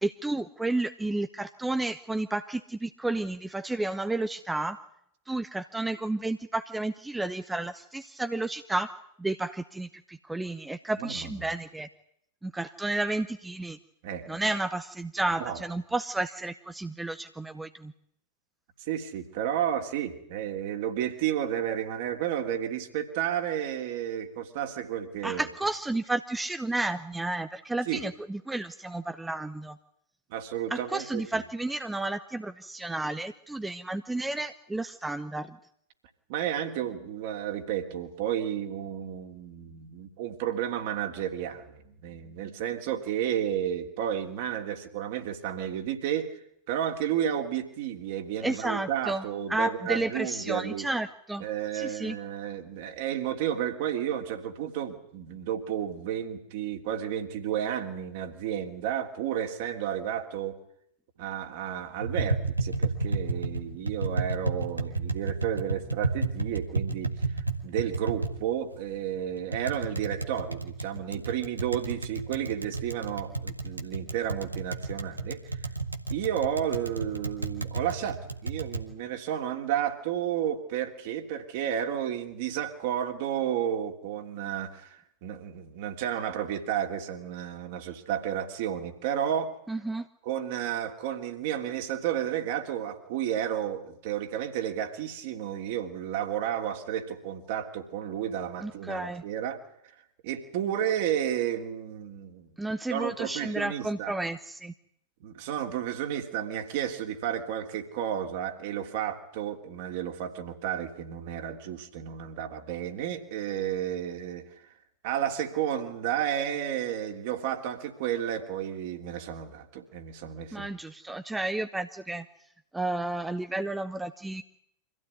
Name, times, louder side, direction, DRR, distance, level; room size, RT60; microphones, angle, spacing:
voice 1, 0.0-4.8 5.3-11.9 12.4-13.8 14.3-17.9 25.2-29.8 30.7-35.6 48.4-51.4 51.7-52.2 89.7-90.1 98.6-99.2 102.6-104.7 120.5-122.3 122.7-124.4, right 2 dB, 5° right, 9 dB, 1.0 m, -32 dB
voice 2, 11.0-11.5 14.0-14.4 15.4-15.6 18.8-25.5 27.9-28.0 30.3-31.2 36.3-46.3 46.7-50.9 51.4-60.6 61.2-67.1 67.6-75.6 76.1-89.5 90.2-99.6 100.2-102.5 102.9-104.1 105.2-114.5 115.0-120.7, right 10 dB, 50° right, 4 dB, 3.2 m, -32 dB
Tap, 62.0-78.8, right 3 dB, 85° right, 1.8 m, -32 dB
25.0 x 16.5 x 9.7 m, 0.73 s
figure-of-eight pair, 90°, 0 cm